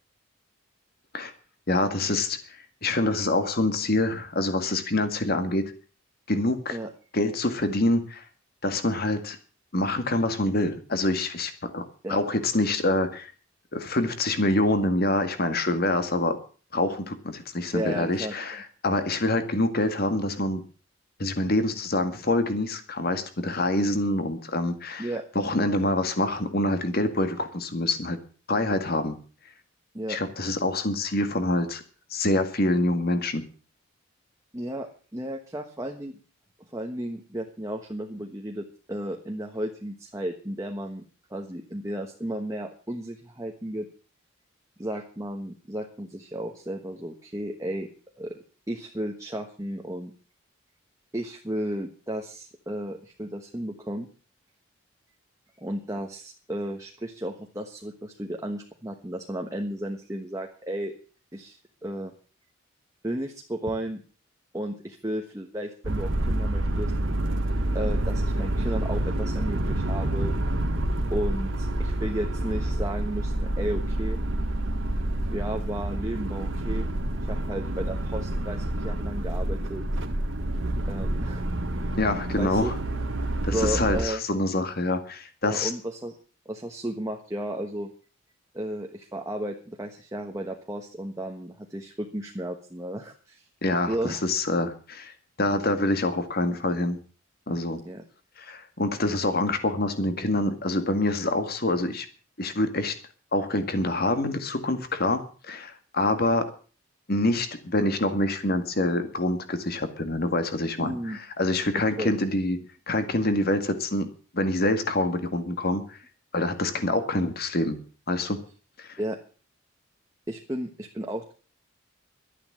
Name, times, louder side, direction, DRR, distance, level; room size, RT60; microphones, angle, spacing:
voice 1, 1.7-2.4 2.8-5.6 6.3-6.8 7.1-8.2 8.6-9.4 9.7-13.3 13.7-16.4 16.7-20.6 21.2-25.1 25.4-28.2 28.5-29.2 30.1-31.8 32.1-33.4 81.9-82.7 83.4-85.7 93.6-95.1 95.4-97.0 97.5-97.8 98.4-102.1 102.4-102.9 103.3-106.5 107.1-112.6 112.9-114.1 114.3-116.0 116.3-117.8 118.1-118.4 118.8-119.0, left 1 dB, 50° left, 8 dB, 2.0 m, -26 dB
voice 2, 17.7-18.3 25.0-25.2 29.9-30.2 34.5-36.1 36.7-41.0 41.3-43.9 44.8-47.9 48.2-48.4 48.7-50.1 51.1-54.1 55.6-60.9 61.3-62.1 63.0-64.0 64.5-66.9 67.7-70.3 71.1-74.2 75.3-76.9 77.2-79.9 80.9-81.4 81.8-82.0 82.4-82.7 83.5-84.2 85.4-86.2 86.4-87.9 88.5-93.5 93.9-94.2 97.8-98.0 110.8-111.2 112.0-112.1 119.0-119.2 120.3-121.3, right 1 dB, 15° right, 2 dB, 1.2 m, -33 dB
sound 1, 65.8-84.0, right 1 dB, 65° right, 1.6 m, -28 dB
12.5 x 10.5 x 7.5 m, 0.39 s
head